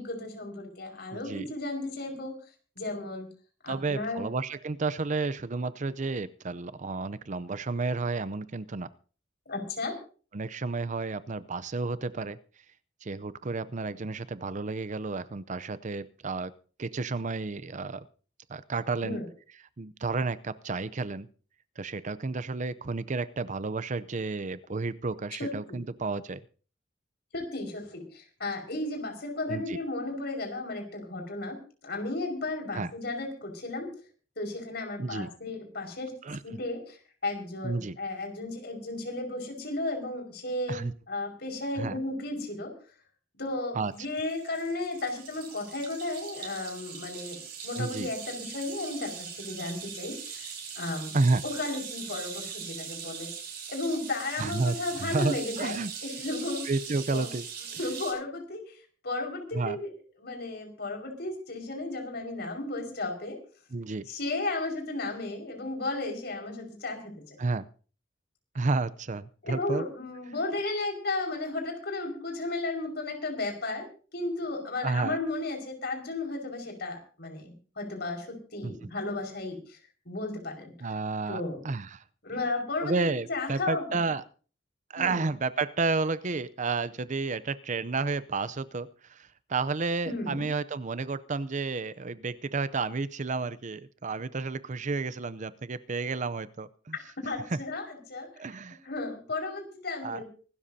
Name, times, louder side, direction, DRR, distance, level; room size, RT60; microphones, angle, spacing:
voice 1, 0.0-2.3 2.8-3.3 3.6-4.3 9.5-10.0 19.0-19.2 25.4-25.8 27.3-31.6 31.8-33.9 34.4-36.1 36.4-37.0 37.2-42.7 43.3-47.4 47.6-50.5 50.8-51.2 51.4-53.3 53.7-55.8 56.0-56.6 57.1-57.3 57.8-58.8 59.0-59.9 60.2-63.4 64.1-67.0 67.3-67.4 69.4-79.8 80.1-80.7 81.3-81.6 82.2-84.1 85.0-85.2 90.1-90.4 97.2-98.3 98.8-100.3, left 2 dB, 60° left, 2 dB, 5.2 m, -34 dB
voice 2, 1.1-1.5 3.7-8.9 10.3-12.4 13.0-16.5 16.8-18.1 18.5-19.2 19.8-21.3 21.8-26.4 29.4-29.8 32.7-32.9 35.0-35.3 36.2-36.4 37.6-38.0 40.7-40.9 41.8-42.0 43.7-43.9 47.8-48.1 51.1-51.4 54.4-55.9 56.7-57.5 59.5-59.8 63.7-64.1 67.4-67.7 68.5-69.9 74.8-75.2 78.6-78.7 80.8-82.0 82.8-84.2 84.9-97.0 97.5-97.6 98.4-98.8 100.0-100.2, right 3 dB, 40° right, 16 dB, 0.6 m, -31 dB
sound 1, 43.9-58.1, right 7 dB, 60° right, 7.1 m, -41 dB
25.5 x 12.5 x 2.8 m, 0.39 s
head